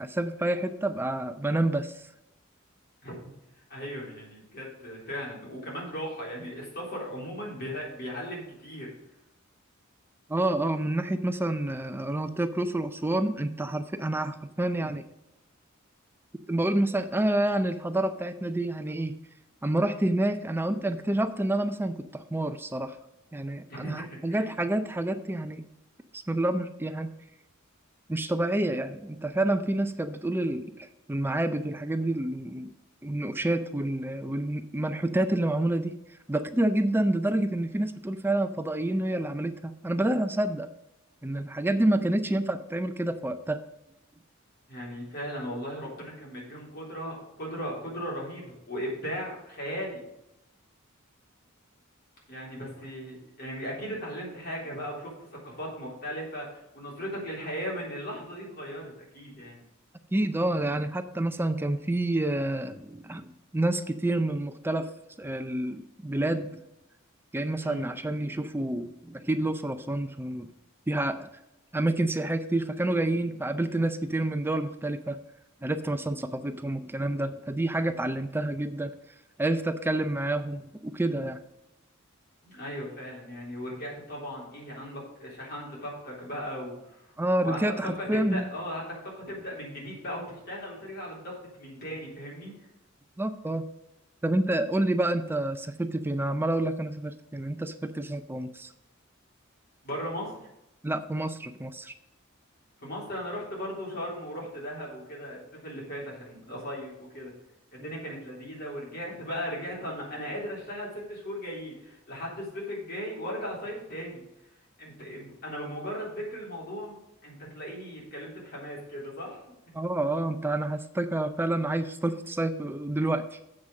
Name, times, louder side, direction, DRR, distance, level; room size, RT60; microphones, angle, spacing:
voice 1, 0.0-1.9 10.3-15.0 16.5-19.1 19.6-23.0 23.3-25.6 26.1-27.1 28.1-32.7 33.0-35.9 36.3-40.7 41.2-43.6 60.1-64.9 65.2-66.6 67.3-70.5 70.9-71.3 71.7-75.2 75.6-78.9 79.4-81.4 87.2-88.4 93.2-93.6 94.2-98.7 100.8-101.9 119.7-123.4, right 1 dB, 10° right, 10 dB, 0.5 m, -28 dB
voice 2, 3.7-8.9 23.7-24.5 44.7-50.0 52.3-55.1 55.4-59.6 67.6-67.8 82.4-87.1 87.4-92.5 99.8-100.5 102.8-107.3 107.7-114.2 114.8-117.0 117.2-119.4, equal, 50° left, -4 dB, 3.6 m, -37 dB
7.5 x 6.0 x 6.4 m, 0.87 s
head